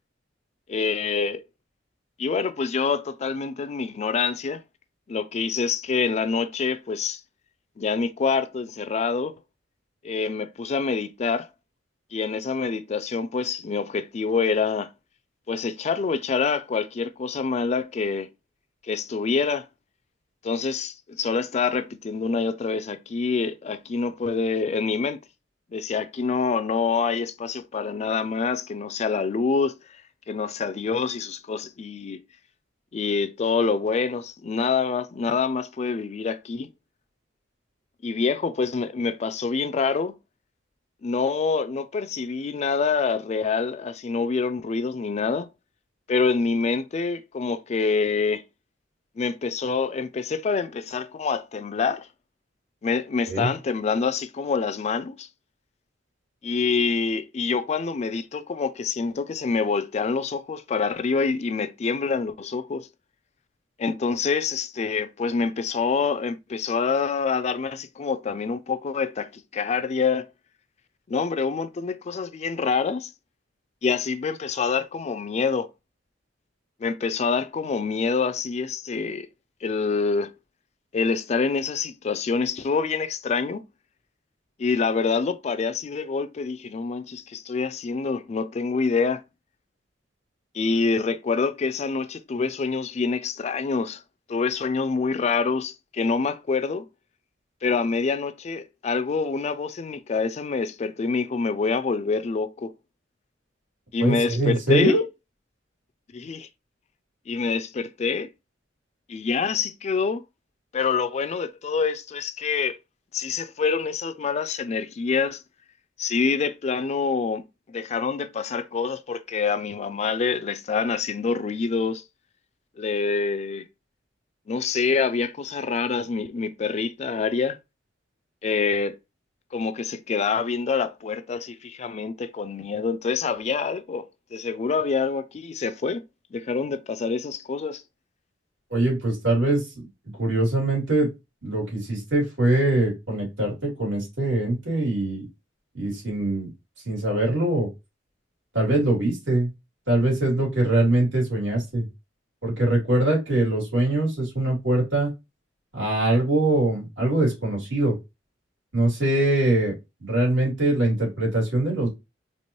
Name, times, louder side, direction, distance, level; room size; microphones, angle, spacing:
voice 1, 0.7-1.4 2.2-4.6 5.1-7.2 7.8-9.3 10.0-11.5 12.1-14.9 15.5-18.3 18.8-19.7 20.4-25.2 25.7-29.7 30.3-32.2 32.9-36.7 38.0-40.2 41.0-45.5 46.1-48.4 49.2-52.1 52.8-55.3 56.4-62.9 63.8-70.3 71.1-73.1 73.8-75.7 76.8-79.3 79.6-80.3 80.9-83.6 84.6-89.2 90.5-94.0 94.3-96.8 97.6-102.7 103.9-105.0 106.1-106.5 107.3-108.3 109.1-110.2 110.7-112.8 113.1-115.4 116.0-117.4 117.7-122.0 122.8-123.6 124.5-127.6 128.4-129.0 129.5-136.0 136.3-137.8, left 5 dB, 35° left, 0.3 m, -26 dB
voice 2, 104.0-105.0 138.7-139.9 140.2-141.1 141.4-145.2 145.7-146.5 146.8-147.7 148.5-149.5 149.9-151.9 152.4-155.1 155.7-157.9 158.7-159.7 160.0-161.9, right 1 dB, 80° right, 2.8 m, -23 dB
4.4 x 2.9 x 3.0 m
head